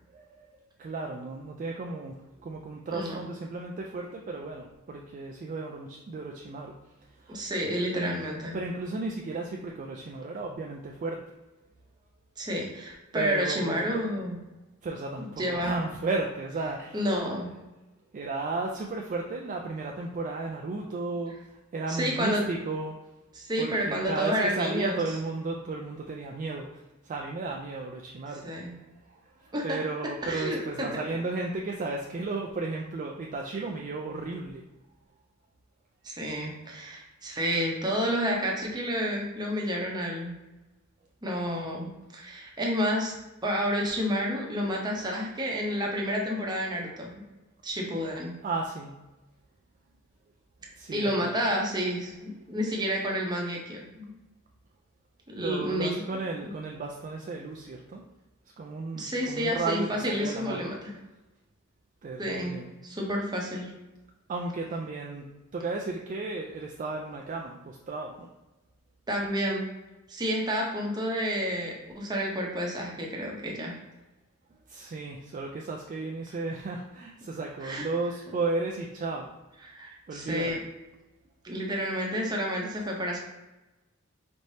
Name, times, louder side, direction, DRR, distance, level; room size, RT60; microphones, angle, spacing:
voice 1, 0.1-0.5 0.8-6.8 7.2-7.4 7.9-8.2 8.5-11.2 13.1-14.1 14.8-17.1 18.1-21.3 21.7-23.0 23.6-28.4 29.1-34.6 48.4-49.0 50.8-51.3 55.4-58.0 58.6-60.7 62.0-62.7 64.3-68.3 74.7-79.3 80.1-80.6, right 3 dB, 40° right, 0 dB, 0.3 m, -34 dB
voice 2, 2.9-3.2 7.3-8.6 12.4-14.4 15.2-15.8 16.9-17.5 21.9-22.5 23.3-25.0 28.4-28.7 29.5-29.8 30.2-31.0 36.0-40.3 41.2-43.1 43.4-47.2 47.6-48.3 50.9-54.1 55.3-56.0 58.9-61.0 62.2-63.7 69.1-69.7 70.1-73.8 77.6-77.9 79.6-80.6 81.4-83.2, equal, 20° right, -1 dB, 0.8 m, -30 dB
4.2 x 3.2 x 2.7 m, 1.0 s
head